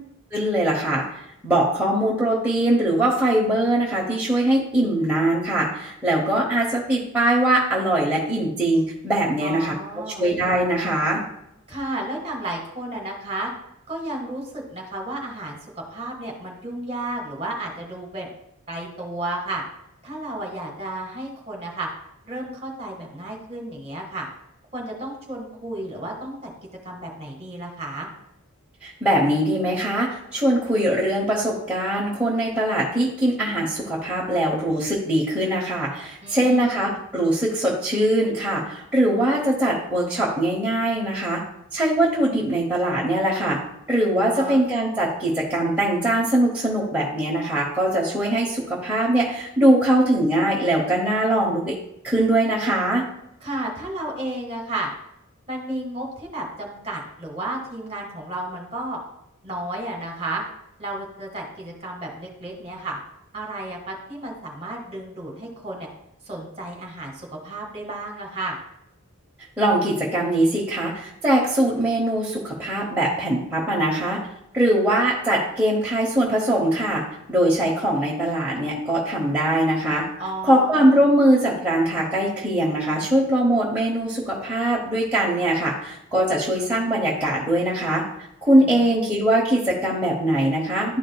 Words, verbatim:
ขึ้นเลยล่ะค่ะบอกข้อมูลโปรตีนหรือว่าไฟเบอร์นะคะที่ช่วยให้อิ่มนานค่ะแล้วก็อาจจะติดป้ายว่าอร่อยและอิ่มจริงแบบเนี้ยอ๋นะคะก็ช่วยอ ได้นะคะ ค่ะแล้วอย่างหลายคนอะนะคะก็ยังรู้สึกนะคะว่าอาหารสุขภาพเนี่ยมันยุ่งยากหรือว่าอาจจะดูเป็นไกลตัวค่ะถ้าเราอะอยากจะให้คนนะคะเริ่มเข้าใจแบบง่ายขึ้นอย่างเงี้ยค่ะควรจะต้องชวนคุยหรือว่าต้องจัดกิจกรรมแบบไหนดีล่ะคะแบบนี้ดีไหมคะชวนคุยเรื่องประสบการณ์คนในตลาดที่กินอาหารสุขภาพแล้วรู้สึกดีขึ้นนะคะอืเช่นมนะคะรู้สึกสดชื่นค่ะหรือว่าจะจัดเวิร์กช็อปง่ายๆนะคะใช้วัตถุดิบในตลาดเนี่ยแหละค่ะหรือว่าจะเป็นการจัดกิจกรรมแต่งจานสนุกๆแบบเนี้ยนะคะก็จะช่วยให้สุขภาพเนี่ยดูเข้าถึงง่ายแล้วก็น่าลองดูขึ้นด้วยนะคะ ค่ะถ้าเราเองอะค่ะมันมีงบที่แบบจำกัดหรือว่าทีมงานของเรามันก็น้อยอะนะคะเราจะจัดกิจกรรมแบบเล็กๆเนี่ยค่ะอะไรอะคะที่มันสามารถดึงดูดให้คนเนี่ยสนใจอาหารสุขภาพได้บ้างอะค่ะลองกิจกรรมนี้สิคะแจกสูตรเมนูสุขภาพแบบแผ่นพับอะนะคะหรือว่าจัดเกมทายส่วนผสมค่ะโดยใช้ของในตลาดเนี่ยก็ทำได้นะคะอ๋อ ขอความร่วมมือจากร้านค้าใกล้เคียงนะคะช่วยโปรโมทเมนูสุขภาพด้วยกันเนี่ยค่ะก็จะช่วยสร้างบรรยากาศด้วยนะคะคุณเองคิดว่ากิจกรรมแบบไหนนะคะ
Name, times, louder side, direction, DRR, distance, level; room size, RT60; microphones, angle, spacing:
voice 1, 0.3-9.7 10.2-11.2 28.8-41.4 41.7-43.6 43.9-51.8 52.0-53.0 69.6-74.2 74.5-77.0 77.3-80.0 80.4-88.0 88.4-91.0, right 1 dB, 5° right, -6 dB, 1.0 m, -21 dB
voice 2, 9.4-10.3 11.7-13.5 13.9-15.6 15.9-18.3 18.7-19.6 20.0-21.9 22.2-24.3 24.7-26.5 26.8-28.1 36.2-36.9 44.2-44.6 53.4-54.9 55.5-59.0 59.4-60.4 60.8-63.0 63.3-65.9 66.2-68.6 80.2-81.0 88.6-89.0, right 1 dB, 25° right, 0 dB, 1.6 m, -32 dB
12.0 x 5.0 x 2.3 m, 0.80 s
head